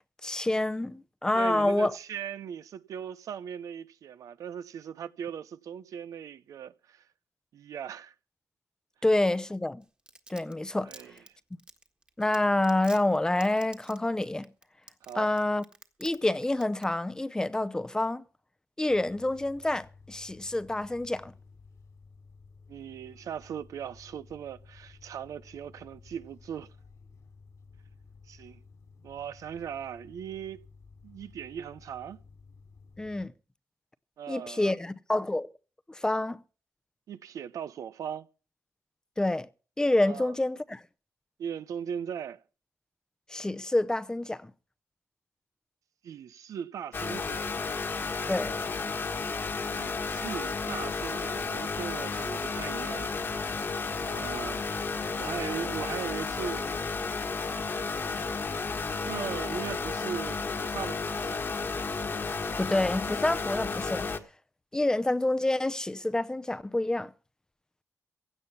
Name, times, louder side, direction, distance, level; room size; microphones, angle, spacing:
voice 1, 0.2-1.9 9.0-9.8 10.3-10.9 12.2-14.5 15.2-15.6 16.0-18.2 18.8-21.3 33.0-33.3 34.3-35.5 35.9-36.4 39.2-39.5 39.8-40.8 43.3-44.5 48.3-48.7 62.6-64.1 64.7-67.1, left 2 dB, 10° left, 0.6 m, -27 dB
voice 2, 1.3-7.0 7.5-8.1 10.9-11.2 15.0-15.3 22.7-26.7 28.3-28.6 29.0-30.6 31.0-32.2 34.2-34.7 37.1-38.3 40.0-40.3 41.4-42.4 46.0-47.5 49.7-54.7 55.2-56.7 57.9-58.3 59.0-61.5, right 8 dB, 85° right, 0.7 m, -39 dB
Domestic sounds home sounds, 9.8-16.2 16.4-16.9 17.2-17.3, right 2 dB, 20° right, 1.5 m, -49 dB
sound 1, 18.9-33.3, left 4 dB, 75° left, 3.1 m, -54 dB
sound 2, 46.9-64.2, left 4 dB, 40° left, 1.5 m, -32 dB
16.0 x 9.9 x 5.7 m
wide cardioid pair, 125°, 6 cm